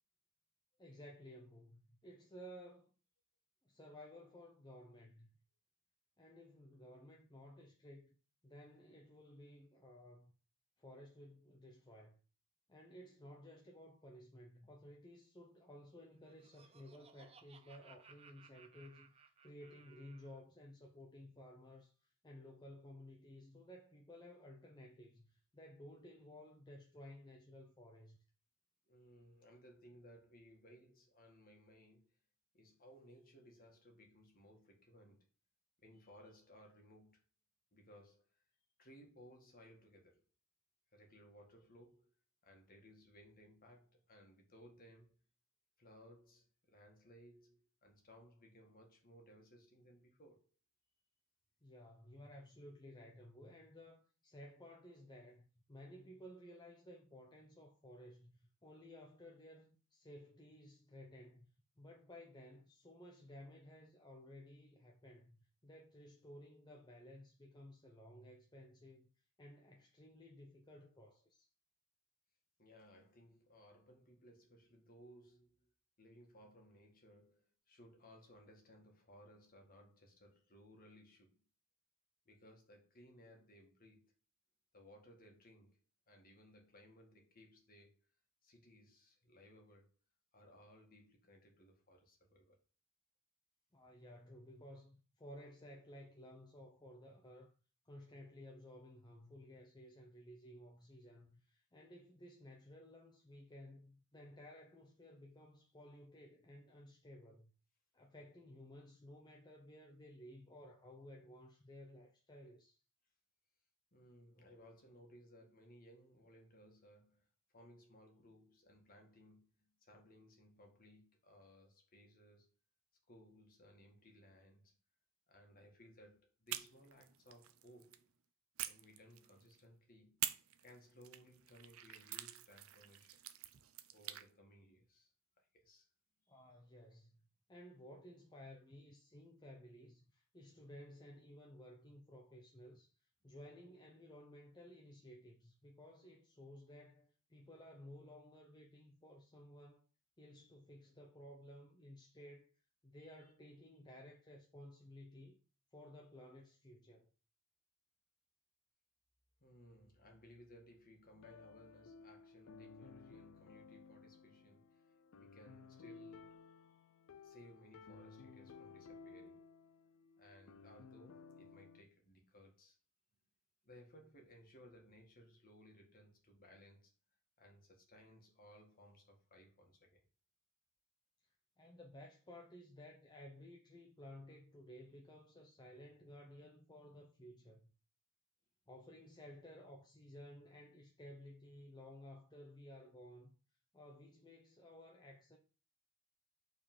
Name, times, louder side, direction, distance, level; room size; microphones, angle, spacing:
voice 1, 0.8-2.9 3.6-5.3 6.2-8.2 8.4-10.3 10.8-12.2 12.7-28.2 51.6-58.3 58.6-61.5 61.8-69.1 69.4-71.5 93.7-97.5 97.9-107.5 107.9-112.8 136.3-137.2 137.5-142.9 143.2-149.8 150.2-152.5 152.8-155.4 155.7-157.1 181.6-187.7 188.7-193.4 193.7-195.4, left 1 dB, 20° left, 0.8 m, -56 dB
Laughter, 15.9-20.4, right 5 dB, 30° right, 0.6 m, -64 dB
voice 2, 28.9-32.1 32.5-35.3 35.8-37.2 37.7-38.4 38.8-40.3 40.9-42.1 42.4-45.2 45.8-50.4 72.6-75.6 76.0-81.4 82.3-84.1 84.7-85.8 86.1-88.0 88.4-89.9 90.3-92.6 113.9-117.3 117.5-122.5 123.1-124.8 125.3-128.1 128.6-133.2 133.9-135.9 136.3-136.5 153.0-153.3 159.4-166.4 167.2-169.6 170.2-172.8 173.6-176.9 177.4-180.0, equal, 45° left, 1.9 m, -62 dB
sound 1, 126.5-128.0 128.6-129.6 130.2-134.3, right 13 dB, 80° right, 0.6 m, -47 dB
sound 2, 161.1-171.8, left 5 dB, 85° left, 0.5 m, -57 dB
5.5 x 4.4 x 5.5 m
head